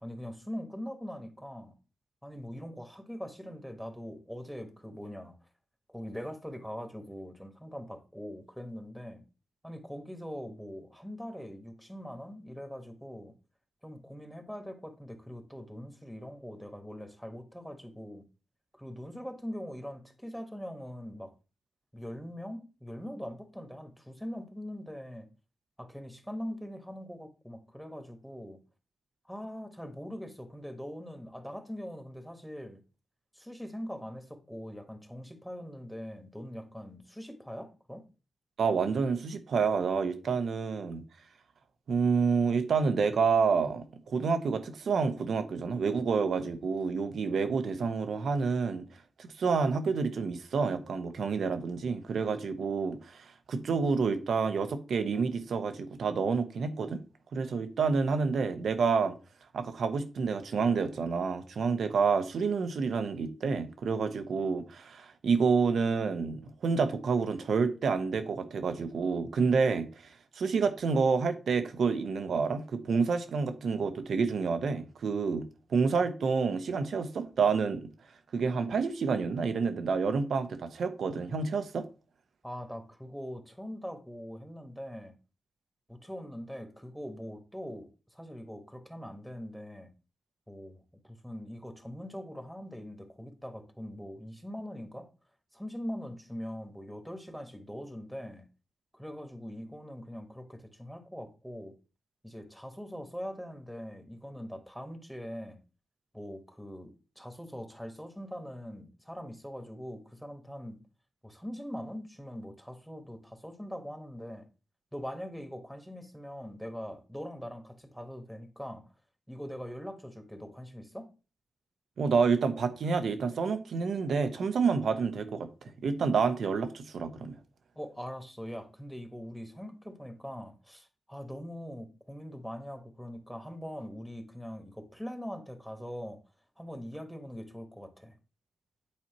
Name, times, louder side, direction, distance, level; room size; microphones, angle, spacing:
voice 1, 0.0-1.8 2.2-5.3 5.9-9.2 9.6-13.4 13.8-18.3 18.7-21.3 21.9-25.3 25.8-28.6 29.2-32.8 33.3-38.1 82.4-85.2 85.9-89.9 90.5-95.1 95.5-98.4 98.9-101.7 102.2-105.6 106.1-110.8 111.2-114.5 114.9-118.9 119.3-121.1 127.7-136.2 136.6-138.2, equal, ahead, 1.3 m, -42 dB
voice 2, 38.6-41.0 41.9-48.9 49.2-57.0 57.3-59.2 59.5-77.9 78.3-81.8 122.0-127.4, right 5 dB, 80° right, 0.8 m, -29 dB
8.7 x 4.2 x 2.9 m
cardioid pair, 65°, 0 cm